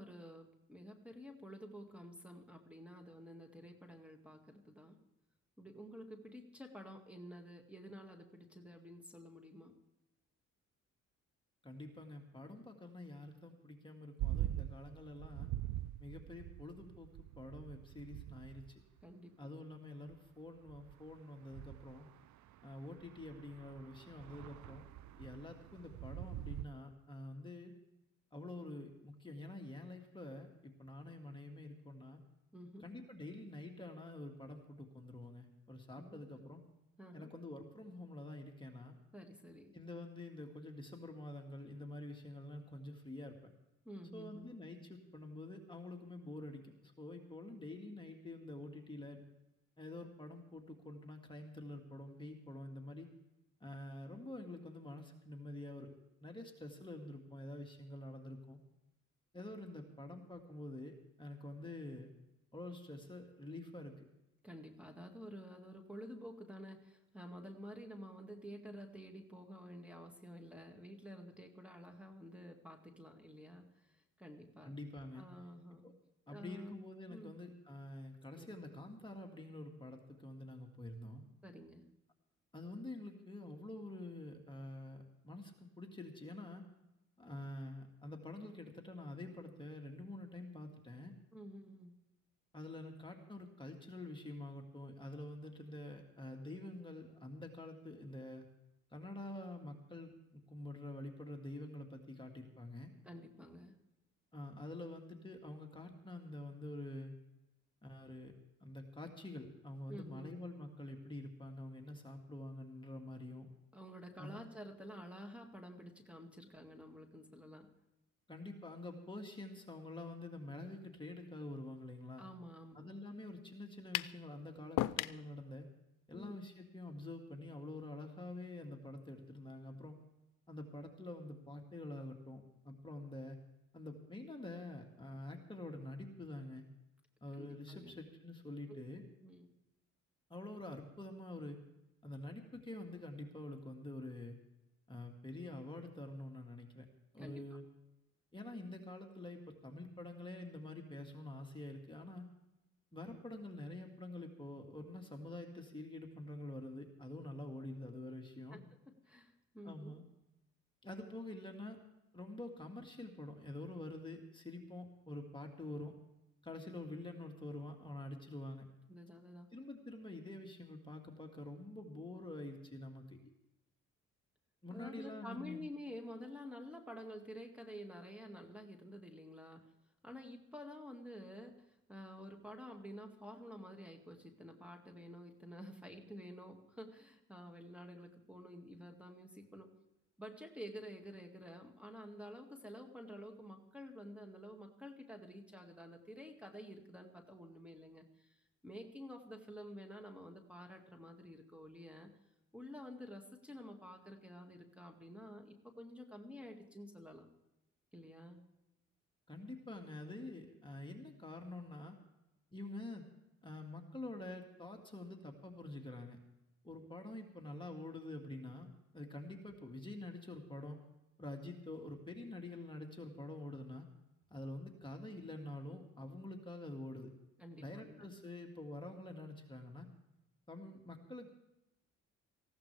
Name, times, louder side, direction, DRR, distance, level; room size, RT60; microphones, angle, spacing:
voice 1, 0.0-5.0 5.6-9.7 19.0-19.5 32.5-32.8 36.0-36.2 37.0-37.3 39.1-39.7 43.9-44.5 64.4-74.7 75.2-75.9 76.3-76.8 77.1-77.3 78.3-78.6 81.4-81.9 91.3-92.0 103.0-103.7 109.9-110.3 113.7-117.7 122.2-122.9 126.1-126.3 137.4-138.0 138.7-138.8 139.2-139.5 147.2-147.4 158.5-158.6 159.1-159.9 168.9-169.5 174.7-179.7 180.0-189.7 190.2-198.3 198.6-202.1 202.5-207.3 207.9-208.4 227.4-228.1, equal, 5° right, 4 dB, 2.1 m, -51 dB
voice 2, 11.6-15.5 16.0-18.8 19.4-22.1 22.6-24.8 25.2-27.7 28.3-32.2 32.8-36.6 37.1-39.0 39.7-43.4 44.1-49.2 49.8-53.1 53.6-55.9 56.2-58.6 59.3-62.1 62.5-64.1 74.6-75.3 75.8-75.9 76.3-81.3 82.5-86.6 87.2-91.1 92.5-98.5 98.9-102.9 104.3-107.1 107.8-108.3 108.6-113.5 114.2-114.4 118.3-122.3 122.7-125.7 126.1-130.0 130.5-133.4 133.7-136.6 137.2-139.0 140.3-141.6 142.0-144.4 144.9-146.9 147.1-147.6 148.3-152.3 152.9-158.6 159.6-160.0 160.8-161.8 162.1-166.0 166.4-168.6 169.5-173.2 174.6-175.7 209.3-212.0 212.5-213.1 213.4-216.2 216.6-218.7 218.9-220.8 221.2-223.9 224.3-227.1 227.6-229.9 230.5-231.3, left 1 dB, 15° left, 2 dB, 2.0 m, -48 dB
sound 1, 14.2-19.1 20.1-20.2 20.7-26.7, right 13 dB, 70° right, 0.5 m, -44 dB
sound 2, 123.9-124.2 124.8-125.2, left 15 dB, 80° left, 0.6 m, -35 dB
19.0 x 15.5 x 3.4 m, 0.92 s
cardioid pair, 90°, 30 cm